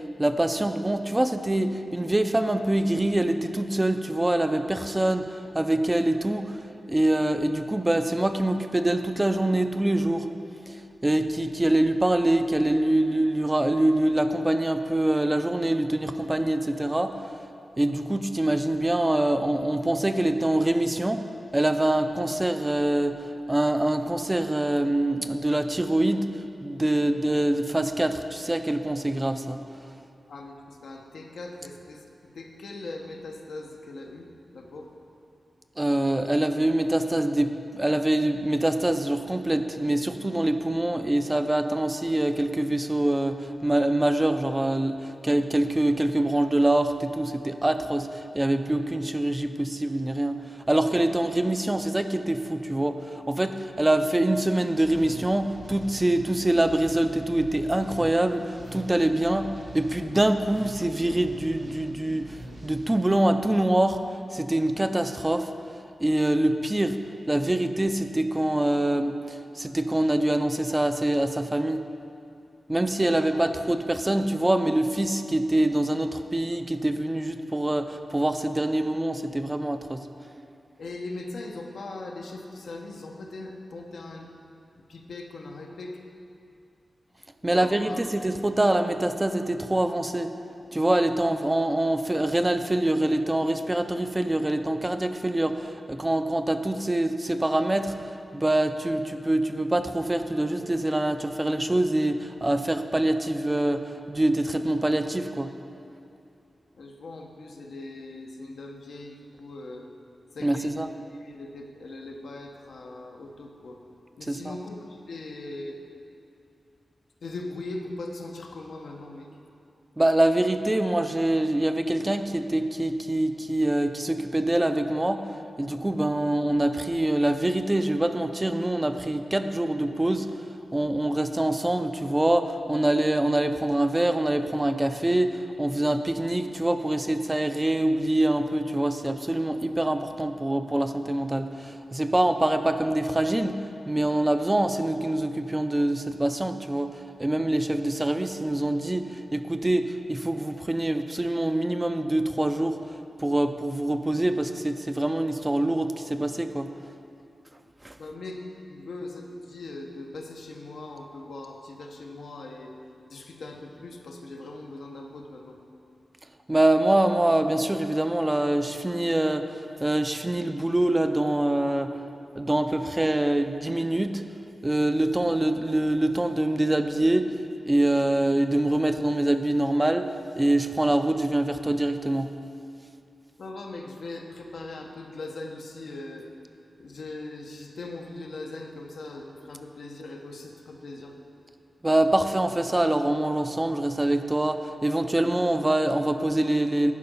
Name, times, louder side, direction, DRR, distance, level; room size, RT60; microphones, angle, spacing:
voice 1, 0.2-10.3 10.7-17.2 17.8-21.3 21.5-29.6 35.8-65.5 66.0-67.0 67.3-71.8 72.7-80.1 87.4-90.3 90.7-105.5 110.4-110.9 114.3-114.6 120.0-125.3 125.6-130.3 130.7-156.7 157.8-158.0 166.5-172.0 172.4-174.2 174.6-177.3 177.7-182.3 191.8-196.9, right 1 dB, 20° right, 8 dB, 0.4 m, -25 dB
voice 2, 30.3-34.3 34.5-34.9 51.1-51.2 73.1-73.5 73.8-73.9 80.8-84.3 84.8-86.0 87.4-88.0 106.8-109.9 110.3-110.7 111.2-113.8 114.2-115.8 117.2-119.3 158.0-158.4 158.7-162.7 163.1-165.6 183.4-186.3 186.8-191.1, left 2 dB, 90° left, 1 dB, 0.8 m, -40 dB
sound 1, 54.8-63.7, equal, 85° right, 1.6 m, -43 dB
11.0 x 4.7 x 5.4 m, 2.6 s
wide cardioid pair, 85°, 0 cm